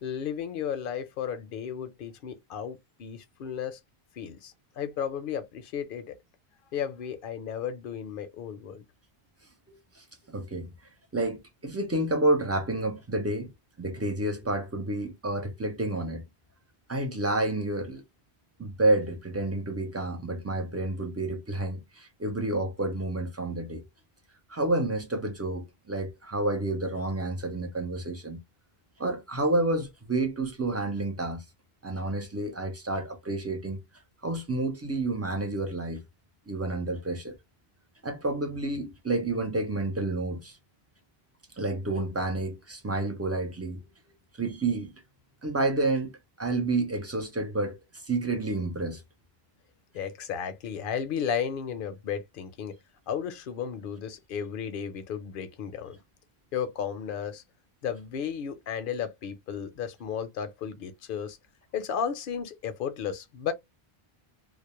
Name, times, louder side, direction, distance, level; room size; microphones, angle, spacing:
voice 1, 0.0-3.8 4.2-6.1 6.7-8.8 49.9-52.7 53.1-56.0 56.5-57.4 57.8-61.4 61.7-63.5, left 8 dB, 65° left, 0.7 m, -34 dB
voice 2, 9.7-10.7 11.1-13.5 13.8-16.2 16.9-18.0 18.6-23.8 24.5-28.4 29.0-31.4 31.8-33.8 34.2-36.0 36.5-37.4 38.0-40.6 41.6-43.8 44.4-44.9 45.4-46.1 46.4-47.8 48.1-49.0, right 2 dB, 25° right, 0.3 m, -29 dB
2.3 x 2.0 x 2.9 m
omnidirectional pair, 1.1 m